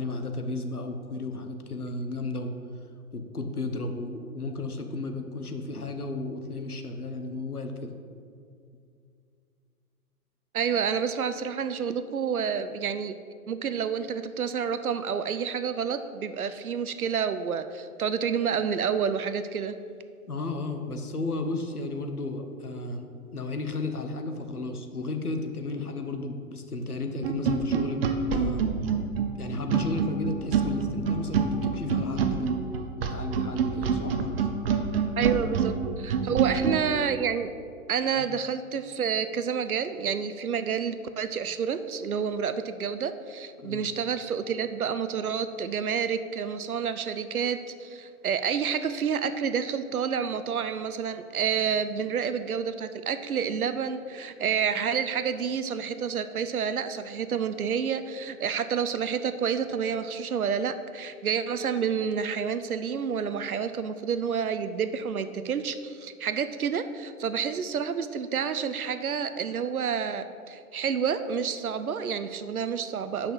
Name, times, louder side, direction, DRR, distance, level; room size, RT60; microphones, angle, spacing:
voice 1, 0.0-2.5 3.1-7.9 20.3-23.1 23.3-28.0 28.3-28.7 29.3-32.5 33.0-34.5 36.2-36.6 38.2-38.3 43.6-43.8, left 3 dB, 85° left, 6 dB, 1.0 m, -33 dB
voice 2, 10.5-13.2 13.5-19.7 35.2-37.5 37.9-73.3, right 7 dB, 75° right, 11 dB, 0.7 m, -29 dB
sound 1, 27.2-36.8, right 6 dB, 40° right, 0.8 m, -27 dB
8.4 x 5.9 x 4.9 m, 2.3 s
figure-of-eight pair, 110°, 44 cm